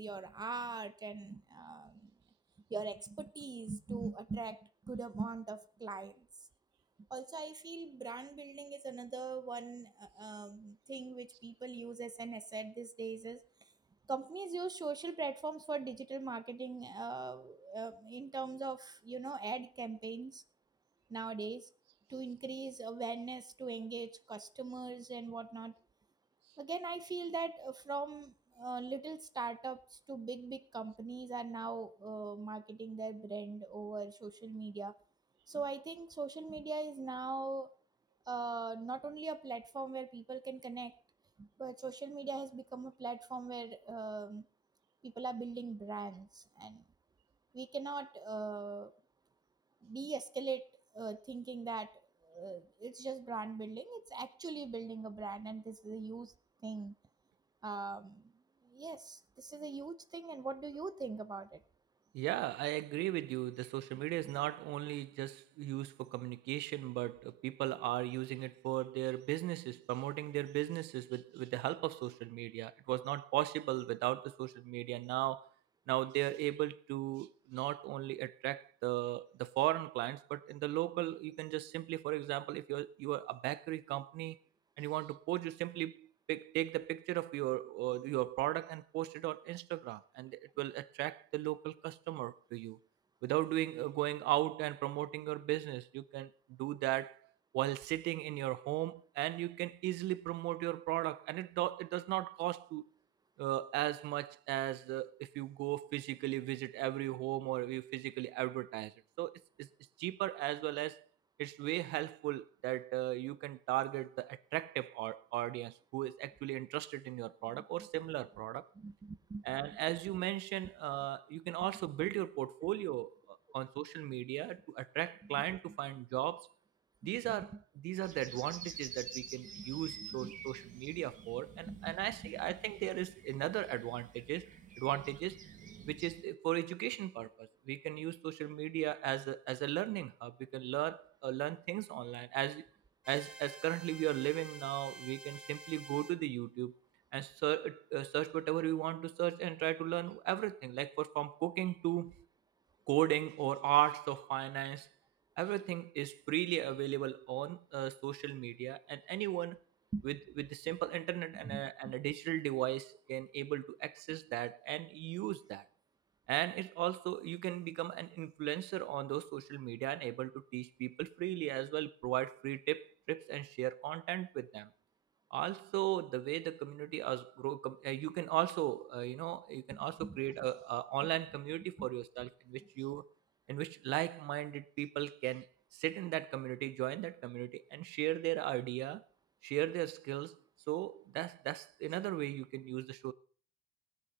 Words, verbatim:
your art and um, your expertise to attract good amount of clients. Also, I feel brand building is another one uh, um, thing which people use as an asset these days. Is companies use social platforms for digital marketing uh, uh, in terms of you know ad campaigns nowadays to increase awareness, to engage customers and whatnot. Again, I feel that uh, from uh, little startups to big big companies are now uh, marketing their brand over social media. So I think social media is now uh, not only a platform where people can connect, but social media has become a platform where um, people are building brands, and we cannot uh, de-escalate uh, thinking that uh, it's just brand building. It's actually building a brand, and this is a huge thing. um, yes, this is a huge thing, and what do you think about it? Yeah, I agree with you. The social media is not only just used for communication, but uh, people are using it for their businesses, promoting their businesses with, with the help of social media. It was not possible without the social media. Now, now they are able to not only attract the the foreign clients, but in the local, you can just simply, for example, if you're you are a bakery company and you want to post, you simply pic, take the picture of your uh, your product and post it on Instagram, and it will attract the local customer to you without doing uh, going out and promoting your business. You can do that while sitting in your home, and you can easily promote your product, and it do, it does not cost you uh, as much as uh, if you go physically visit every home or you physically advertise it. So it's, it's, it's cheaper, as well as it's way helpful that uh, you can target the attractive or audience who is actually interested in your product or similar product. And as you mentioned, uh, you can also build your portfolio uh, on social media to attract client, to find jobs. These are these are the advantages that we can use so, social media for. And and i see I think there is another advantages advantages, which is for education purpose. We can use social media as a, as a learning hub. We can learn uh, learn things online. As as as currently we are living now, we can simply go to the YouTube and search, uh, search whatever we want to search, and try to learn everything, like for from cooking to coding or arts or finance. Everything is freely available on uh, social media, and anyone with with the simple internet and a, and a digital device can able to access that and use that. And it's also, you can become an influencer on those social media and able to teach people freely as well, provide free tip tips and share content with them. Also, the way the community has grow, com- uh, you can also uh, you know you can also create a, a online community for yourself, in which you in which like-minded people can sit in that community, join that community, and share their idea, share their skills. So that's that's another way you can use the show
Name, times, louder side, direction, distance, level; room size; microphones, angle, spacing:
voice 1, 0.0-2.1 2.7-4.6 4.9-6.1 7.1-13.4 14.1-20.4 21.1-21.7 22.1-25.7 26.6-34.9 35.5-37.7 38.3-41.0 41.4-44.4 45.0-46.8 47.5-48.9 49.8-50.6 50.9-56.3 56.6-56.9 57.6-58.2 58.7-61.6 117.5-117.6 118.8-119.6 127.3-127.5 129.6-129.7 130.2-130.3 131.7-131.8 159.9-160.0 161.4-161.9 180.0-180.2, right 4 dB, 25° right, 0.8 m, -42 dB
voice 2, 62.1-75.5 75.9-84.4 84.8-92.8 93.2-96.3 96.6-97.2 97.5-102.9 103.4-109.7 110.0-111.0 111.4-118.7 119.4-126.5 127.0-134.5 134.8-135.4 135.9-142.7 143.1-146.7 147.1-152.1 152.9-154.9 155.4-159.6 160.0-165.7 166.3-174.7 175.3-183.0 183.5-185.5 185.7-189.0 189.4-190.4 190.7-193.1, right 17 dB, 85° right, 0.6 m, -37 dB
sound 1, 128.0-136.2, right 8 dB, 50° right, 1.5 m, -49 dB
sound 2, 143.0-146.2, right 2 dB, 5° right, 1.4 m, -51 dB
19.5 x 7.0 x 5.4 m
cardioid pair, 110°, 17 cm